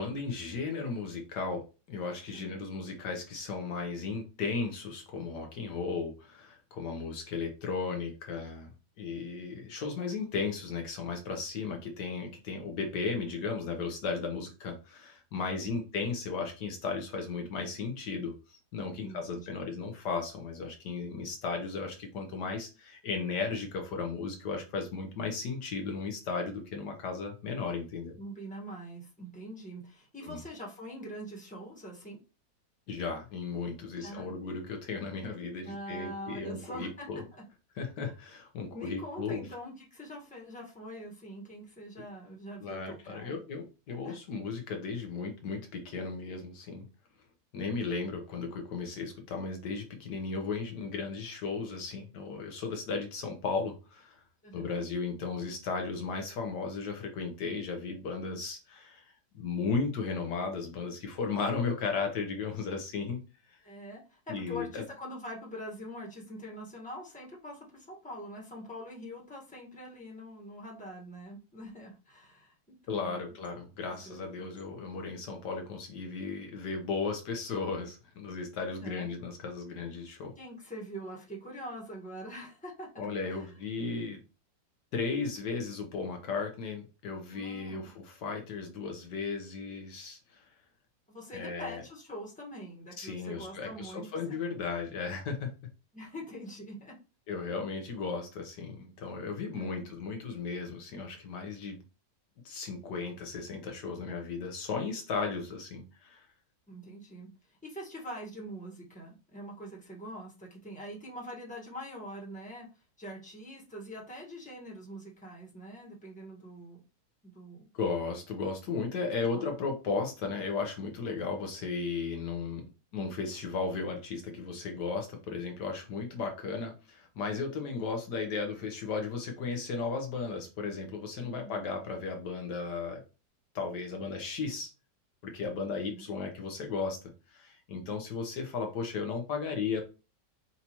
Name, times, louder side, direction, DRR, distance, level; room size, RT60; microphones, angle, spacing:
voice 1, 0.0-28.2 30.2-30.4 32.9-37.2 37.8-39.5 42.6-46.8 47.5-54.2 54.5-63.2 63.5-63.6 64.3-64.8 72.9-80.3 83.0-84.2 84.9-90.4 91.3-91.8 93.0-95.5 97.3-101.8 102.4-106.3 117.7-133.0 133.5-134.7 135.2-137.0 137.3-139.8, left 4 dB, 75° left, 4 dB, 1.5 m, -35 dB
voice 2, 2.3-2.7 15.6-15.7 19.0-19.5 28.2-32.2 34.0-34.3 35.6-37.4 38.7-43.4 44.0-44.2 54.4-54.8 63.6-73.2 73.9-74.5 78.7-79.1 80.4-83.5 87.3-87.9 91.1-94.4 95.9-96.9 99.6-99.9 106.7-112.7 113.0-116.8 117.2-117.7 119.3-119.5 131.2-131.6 135.8-136.1, equal, 5° left, -1 dB, 1.2 m, -44 dB
5.7 x 2.7 x 2.9 m, 0.31 s
omnidirectional pair, 1.8 m